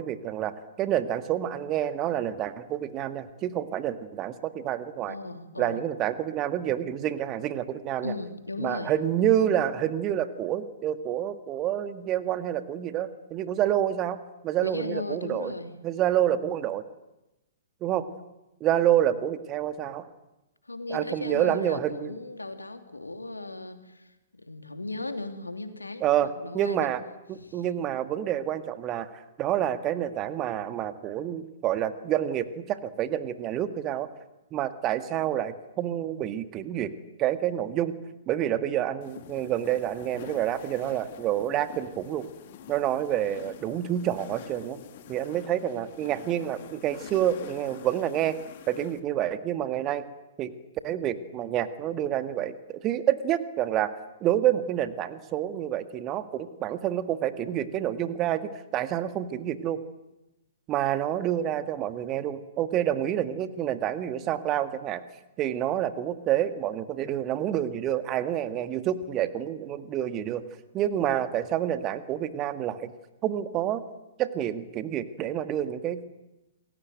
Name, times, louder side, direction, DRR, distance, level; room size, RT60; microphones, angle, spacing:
voice 1, 0.0-5.1 5.6-8.1 8.6-14.2 14.4-15.5 15.8-16.8 17.8-18.1 18.6-20.1 20.9-22.1 26.0-26.3 26.5-27.0 27.3-34.1 34.5-36.9 37.2-37.9 38.3-42.3 42.7-44.8 45.1-48.4 48.7-50.0 50.4-50.5 50.8-53.9 54.2-59.8 60.7-65.0 65.4-70.4 70.7-72.9 73.2-73.8 74.2-76.0, right 11 dB, 25° right, 11 dB, 1.9 m, -28 dB
voice 2, 5.1-5.9 8.0-8.9 14.6-15.7 20.6-26.9 27.3-27.6, left 2 dB, 80° left, 8 dB, 3.0 m, -36 dB
sound 1, 39.0-49.0, left 9 dB, 40° left, 2.7 m, -47 dB
28.5 x 21.0 x 9.2 m, 0.96 s
figure-of-eight pair, 115°, 0 cm